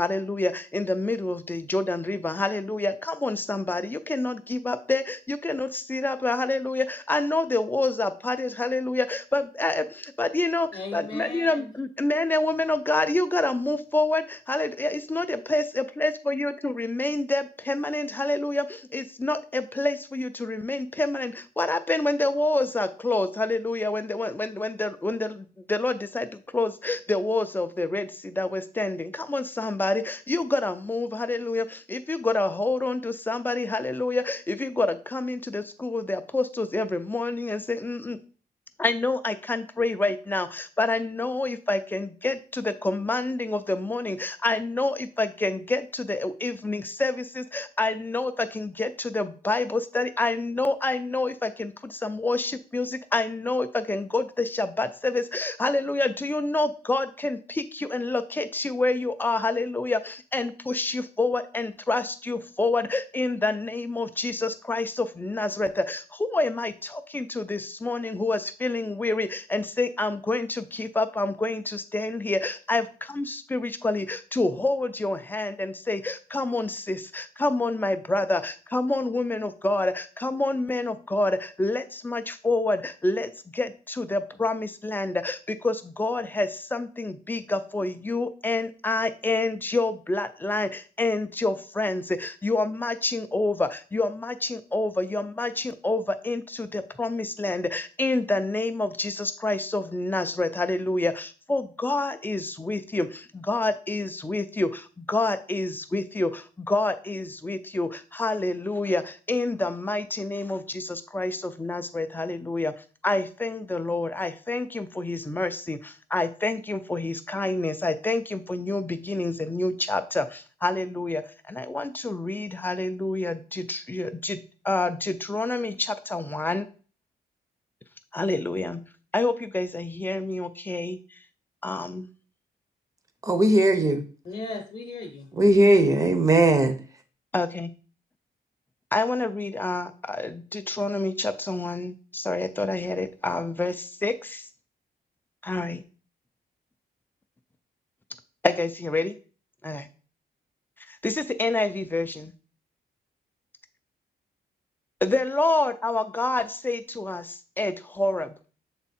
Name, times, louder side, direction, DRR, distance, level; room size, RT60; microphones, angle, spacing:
voice 1, 0.0-38.2 38.8-112.7 113.0-121.2 121.5-126.7 128.1-128.8 129.1-131.2 131.6-132.1 137.3-137.7 138.9-144.5 145.4-145.8 148.4-149.1 149.6-149.9 150.9-152.3 155.0-158.3, left 2 dB, 10° left, 10 dB, 0.4 m, -27 dB
voice 2, 10.7-11.7 134.2-135.3, left 3 dB, 35° left, 3 dB, 0.7 m, -36 dB
voice 3, 133.2-134.0 135.4-136.8, right 1 dB, 20° right, 8 dB, 0.7 m, -19 dB
7.1 x 3.5 x 4.2 m, 0.38 s
wide cardioid pair, 170°, 17 cm